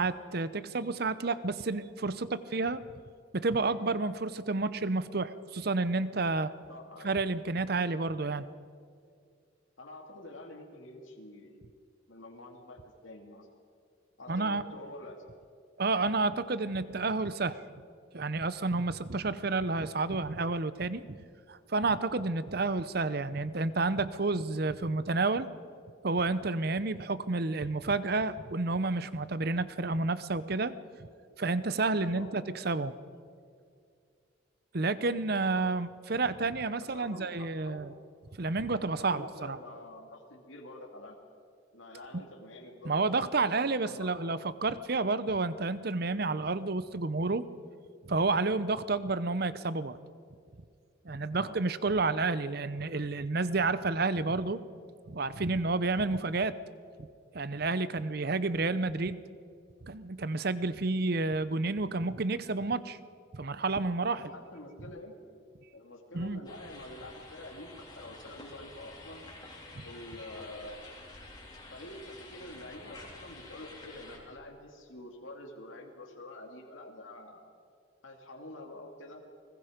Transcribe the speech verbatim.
ساعات تكسب وساعات لا، بس فرصتك فيها بتبقى اكبر من فرصة الماتش المفتوح، خصوصا ان انت فرق الامكانيات عالي برضو يعني. انا اعتقد الاهلي ممكن يمشي من المجموعه دي مركز تاني اصلا. اعتقد ممكن انا هو اللي هيصعد. اه انا اعتقد ان التأهل سهل، يعني اصلا هم ستاشر فرقة اللي هيصعدوا يعني اول وتاني، فانا اعتقد ان التأهل سهل. يعني انت انت عندك فوز في المتناول، هو انتر ميامي بحكم المفاجأة وان هم مش معتبرينك فرقة منافسة وكده، فانت سهل ان انت تكسبهم. لكن آه، فرق تانية مثلا زي فلامينجو هتبقى صعبة برضه الصراحة. هتبقى ضغط كبير برضك على الاهلي، انا لاعب انتر ميامي ما هو برضه. ضغط على الاهلي، بس لو لو فكرت فيها برضه، وانت انتر ميامي على الارض وسط جمهوره، فهو عليهم ضغط اكبر ان هم يكسبوا برضه. يعني الضغط مش كله على الاهلي، لان ال- الناس دي عارفه الاهلي برضه، وعارفين ان هو بيعمل مفاجآت. يعني الاهلي كان بيهاجم ريال مدريد، كان كان مسجل فيه جونين وكان ممكن يكسب الماتش في مرحله من المراحل. عارف المشكله ايه؟ المشكله ان مم. الاهلي ما بيلعبش فرقه دي حتى لو سالوا سؤال اصلا. ال- طريقه تفكير اللعيبه اصلا مش كل الفرق ده انا لاعب ميسي وسواريز ولاعيبه برشلونه قديمه، لا ده هيطحنونا بقى وكده.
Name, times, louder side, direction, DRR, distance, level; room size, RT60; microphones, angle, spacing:
voice 1, 0.0-2.8 3.3-6.5 7.0-8.5 14.3-14.6 15.8-17.5 18.1-21.2 21.5-25.5 26.0-30.7 31.4-32.9 34.7-37.9 38.4-39.6 42.8-47.5 48.1-50.0 51.0-54.6 55.1-56.5 57.3-59.2 59.8-63.0 63.3-64.3 66.1-66.4 69.7-69.8, right 3 dB, 50° right, 15 dB, 0.7 m, -30 dB
voice 2, 6.7-7.2 9.8-11.6 12.1-13.5 14.2-15.3 32.0-32.4 36.9-37.8 39.0-41.2 41.7-43.0 43.8-44.4 51.3-51.6 64.2-65.1 65.7-69.2 69.8-70.9 71.7-77.5 78.0-79.2, left 1 dB, 90° left, 1 dB, 2.5 m, -47 dB
sound 1, 66.4-74.2, left 2 dB, 20° left, 3.7 m, -49 dB
30.0 x 20.0 x 5.1 m, 2.3 s
head